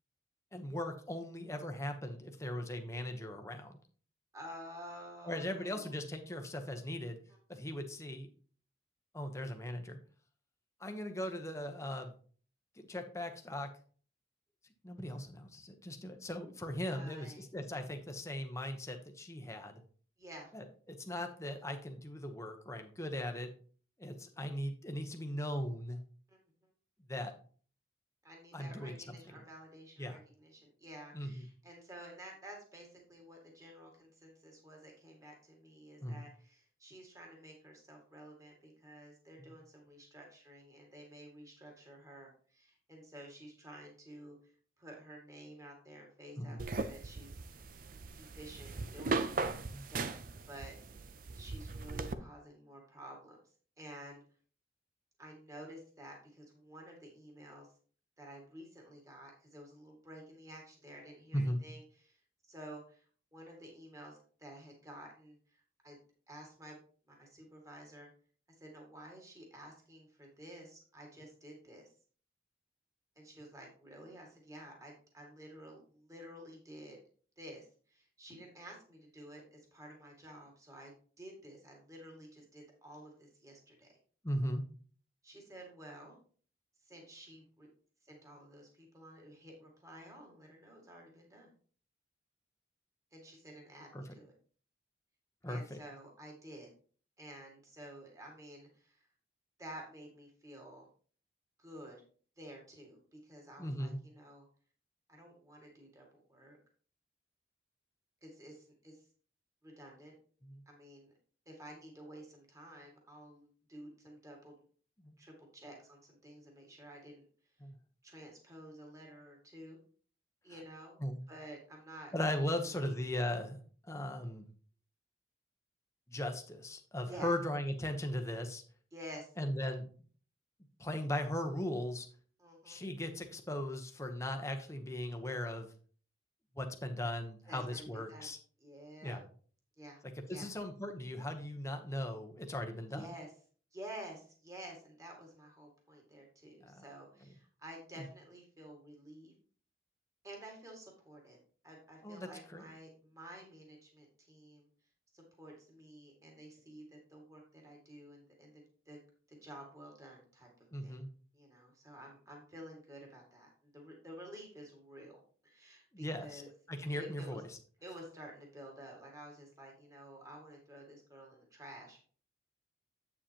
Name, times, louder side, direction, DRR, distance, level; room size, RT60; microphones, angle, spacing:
voice 1, 0.5-3.8 5.2-7.2 7.5-8.3 9.1-10.0 10.8-12.1 12.9-13.7 14.8-19.8 20.5-23.5 24.0-26.0 27.1-27.3 28.5-29.4 30.0-30.2 31.1-31.4 36.0-36.2 46.4-46.6 49.7-49.9 61.3-61.6 84.2-84.6 93.9-94.2 95.4-95.8 103.6-104.0 110.4-110.6 115.0-115.2 117.6-117.7 121.0-121.2 122.1-124.5 126.1-128.6 129.4-129.9 130.8-132.1 132.7-135.7 136.5-138.4 139.0-139.2 140.3-143.1 146.6-146.8 148.0-148.1 152.0-152.6 160.7-161.1 165.9-166.4 166.7-167.5, left 1 dB, 15° left, 4 dB, 0.9 m, -38 dB
voice 2, 4.3-6.0 16.9-17.4 20.2-20.5 26.3-26.4 28.2-47.4 48.2-49.6 49.9-50.2 50.5-50.7 51.4-54.2 55.2-57.7 58.2-63.1 63.3-66.0 66.3-66.8 67.1-68.1 68.6-71.9 73.2-77.0 77.4-84.0 85.2-86.2 86.9-87.7 88.0-91.5 93.1-94.3 95.5-96.7 97.2-99.0 99.6-100.9 101.6-102.0 102.4-104.5 105.1-106.6 108.2-109.0 109.6-110.2 110.7-111.1 111.5-114.5 115.2-117.2 118.0-119.8 120.4-121.0 121.3-122.9 127.1-127.3 128.9-129.3 132.4-132.8 137.5-138.3 138.6-139.2 139.8-140.0 140.3-140.5 142.9-143.3 143.7-149.3 150.2-151.4 151.6-154.7 155.1-159.0 159.3-160.5 160.8-161.0 161.3-166.5 166.9-167.4 167.8-172.0, right 1 dB, 15° right, 0 dB, 2.1 m, -52 dB
sound 1, 46.6-52.1, right 3 dB, 50° right, 0.5 m, -38 dB
8.4 x 7.6 x 2.9 m, 0.43 s
head